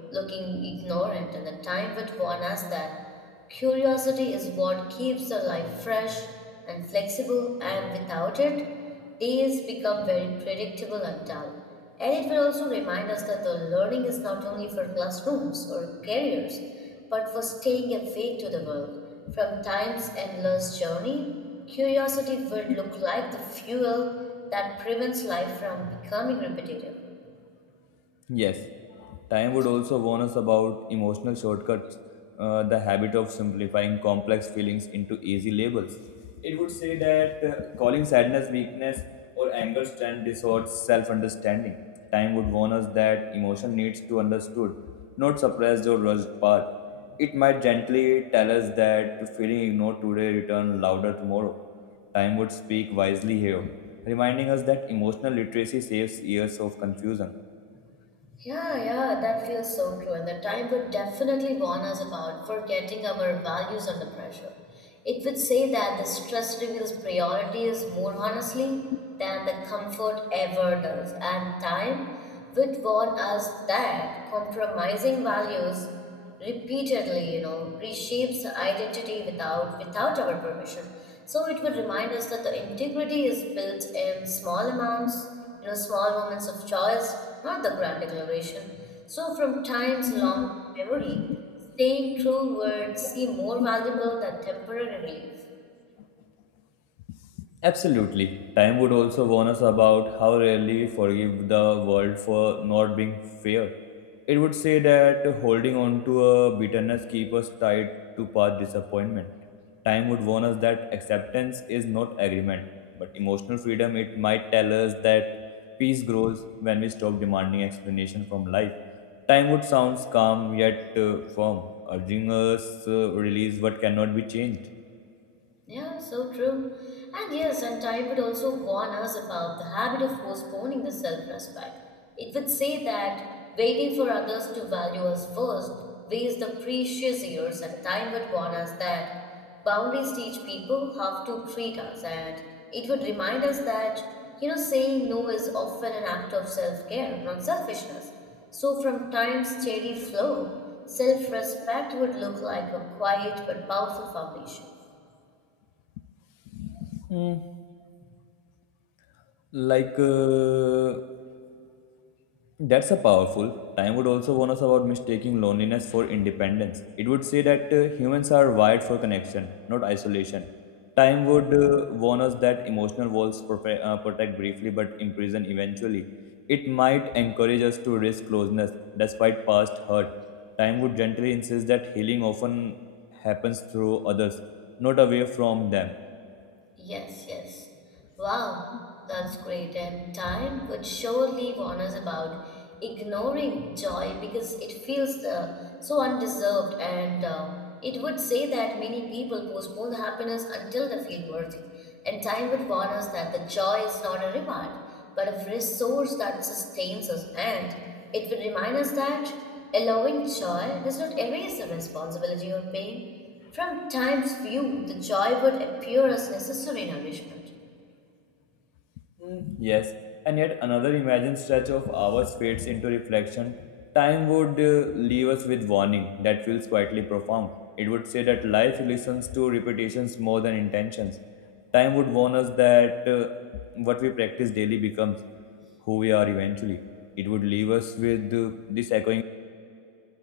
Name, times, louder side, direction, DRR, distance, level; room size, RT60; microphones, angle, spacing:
voice 1, 0.1-3.0 3.5-6.3 6.7-8.7 9.2-11.6 12.0-18.9 19.4-21.3 21.7-24.2 24.5-26.9 58.4-68.9 69.2-72.1 72.5-75.9 76.4-85.3 85.6-88.8 89.1-90.5 90.8-91.3 91.8-95.3 125.7-131.8 132.2-133.2 133.5-139.1 139.6-142.4 142.7-144.0 144.4-148.0 148.5-150.6 150.9-154.6 186.8-187.7 188.2-188.7 189.1-197.5 197.8-204.8 205.2-207.8 208.1-209.4 209.7-213.1 213.5-217.5, left 3 dB, 20° left, 3 dB, 3.1 m, -29 dB
voice 2, 28.3-28.7 29.0-31.9 32.4-35.9 36.4-39.0 39.4-41.8 42.1-44.8 45.2-46.7 47.2-51.6 52.1-53.7 54.1-57.3 90.1-90.5 91.1-91.3 92.2-92.3 97.6-103.7 104.3-109.3 109.8-112.7 113.0-115.3 115.8-118.7 119.3-124.6 156.5-157.5 159.5-161.0 162.6-170.5 171.0-176.0 176.5-180.1 180.6-182.7 183.2-184.4 184.8-185.9 189.2-189.3 219.2-219.9 220.2-223.5 223.9-227.5 227.8-231.2 231.7-233.4 233.8-235.2 235.9-236.8 237.2-239.2, left 14 dB, 60° left, 13 dB, 0.6 m, -24 dB
26.0 x 22.0 x 2.5 m, 2.5 s
hypercardioid pair, 90°, 0 cm